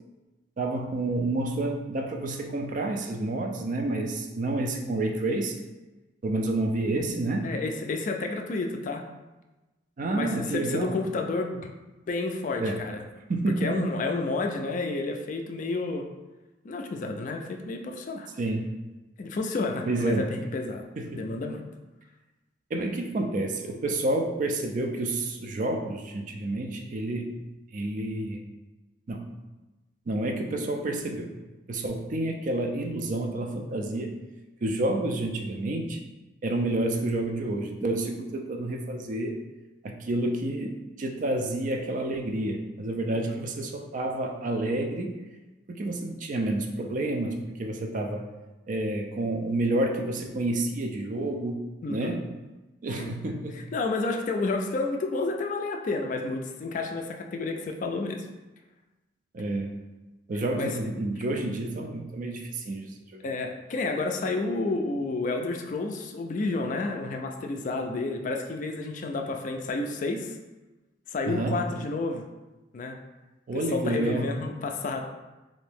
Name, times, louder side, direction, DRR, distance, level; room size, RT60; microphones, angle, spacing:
voice 1, 0.6-5.6 6.2-7.5 10.0-10.9 12.6-12.8 13.3-13.7 18.4-18.6 19.9-20.3 21.0-21.2 22.7-27.4 27.7-28.4 29.1-29.3 30.1-31.3 31.7-34.1 34.6-36.0 36.4-39.4 39.8-45.1 45.8-48.3 48.7-52.2 52.8-53.6 59.3-59.7 60.3-62.9 63.1-63.2 71.3-71.6 73.5-74.3, right 2 dB, 45° right, 3 dB, 0.4 m, -29 dB
voice 2, 7.4-9.0 10.1-11.7 12.1-13.0 13.6-16.1 16.6-18.3 19.2-20.9 21.2-21.6 43.3-43.4 51.8-52.2 53.0-53.2 53.5-58.2 60.3-60.8 63.2-70.4 71.1-72.2 72.7-73.0 73.5-75.0, left 3 dB, 45° left, 4 dB, 0.3 m, -30 dB
2.9 x 2.6 x 3.4 m, 1.1 s
head